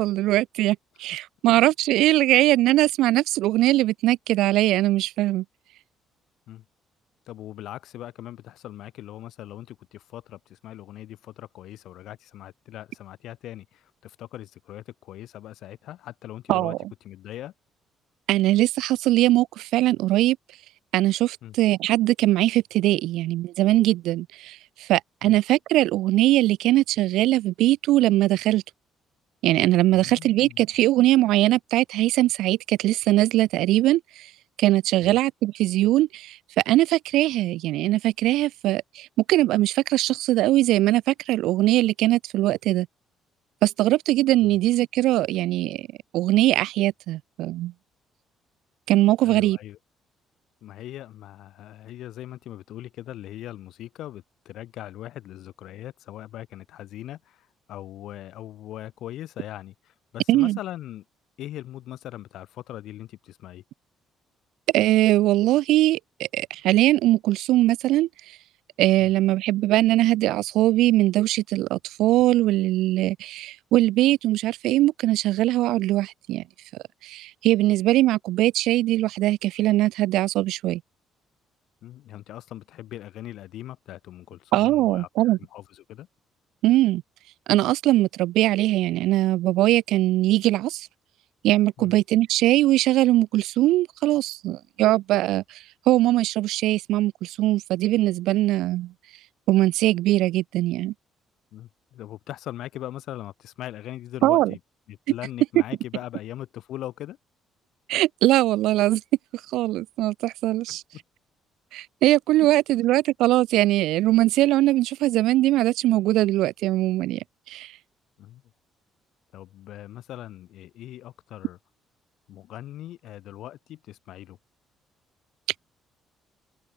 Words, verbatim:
دلوقتي يعني، ما أعرفش إيه الغاية إن أنا أسمع نفس الأغنية اللي بتنكد عليَّ، أنا مش فاهمة. إمم. طب وبالعكس بقى كمان بتحصل معاكِ اللي هو مثلًا لو أنتِ كنتِ في فترة بتسمعي الأغنية دي في فترة كويسة ورجعتِ سمعتِ لها سمعتيها تاني، تفتكري الذكريات الكويسة بقى ساعتها، حتى لو أنتِ دلوقتي آه. كنتِ متضايقة؟ أنا لسه حاصل ليّا موقف فعلًا قريب، أنا شُفت إمم. حد كان معايا في ابتدائي يعني من زمان جدًا، إمم. فأنا فاكرة الأغنية اللي كانت شغالة في بيته لمّا دخلته، يعني أنا لمّا دخلت البيت إمم. كانت في أغنية معيّنة بتاعة هيثم سعيد كانت لسه نازلة تقريبًا، كانت شغالة أيوه. على التلفزيون، فأنا فاكراها، يعني أنا فاكراها فممكن أبقى مش فاكرة الشخص ده أوي زي ما أنا فاكرة الأغنية اللي كانت في الوقت ده، فاستغربت جدًا إن إمم. دي ذاكرة يعني أغنية أحيتها، ف كان موقف أيوه، غريب. أيوه. ما هي ما هي زي ما أنتِ ما بتقولي كده اللي هي الموسيقى بترجّع الواحد للذكريات، سواء بقى كانت حزينة أو أو كويسة يعني. بس إمم. مثلًا إيه الmood مثلًا بتاع الفترة دي اللي أنتِ بتسمعيه؟ آآ والله آآ حاليًا أم كلثوم مثلًا، آآ إمم. لمّا باحب بقى إن أنا أهدّي أعصابي من دوشة الأطفال وال والبيت ومش عارفة إيه، ممكن أشغّلها وأقعد لوحدي يعني، فهي بالنسبة لي مع كوباية شاي دي لوحدها كفيلة إنها تهدّي أعصابي شوية. إمم. يعني أنتِ أصلًا بتحبي الأغاني القديمة بتاعة أم كلثوم آه وعبد طبعًا. الحليم حافظ وكده؟ إمم. أنا أصلًا متربية عليها، يعني أنا بابايا كان ييجي العصر يعمل إمم. كوبايتين الشاي ويشغّل أم كلثوم خلاص، يقعد بقى هو وماما يشربوا الشاي يسمعوا أم كلثوم، فدي بالنسبة لنا رومانسية كبيرة جدًا يعني. إمم. طب وبتحصل معاكِ بقى مثلًا لمّا بتسمعي الأغاني دي خالص. دلوقتي بتلنِّك معاكِ بقى بأيام الطفولة وكده؟ لا والله العظيم خالص ما بتحصلش. هي كل وقت دلوقتي خلاص يعني الرومانسية اللي كنا بنشوفها زمان دي ما عادتش موجودة دلوقتي عمومًا يعني. إمم. طب مثلًا إ إيه أكتر مغني آآ دلوقتي بتسمعي له؟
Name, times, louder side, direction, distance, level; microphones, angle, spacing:
voice 1, 0.0-5.4 16.5-16.8 18.3-20.4 20.9-28.6 29.4-34.3 34.6-42.9 43.6-45.9 46.1-47.7 48.9-49.6 60.3-60.6 64.7-68.1 68.8-76.4 77.0-80.8 84.5-85.4 86.6-87.0 87.5-90.9 91.4-95.6 95.9-98.9 99.5-100.9 104.2-104.5 107.9-109.0 109.5-110.8 111.7-117.7, right 16 dB, 85° right, 0.5 m, -21 dB
voice 2, 7.3-16.7 17.0-17.5 21.4-21.5 25.2-25.4 29.9-30.7 35.0-35.2 44.4-44.6 49.2-49.8 50.6-61.0 61.4-63.6 69.0-69.1 81.8-86.1 91.8-92.0 101.5-104.6 104.9-107.2 110.7-111.0 118.2-118.4 119.3-121.6 122.3-124.4, left 13 dB, 75° left, 7.8 m, -40 dB
cardioid pair, 105°, 0 cm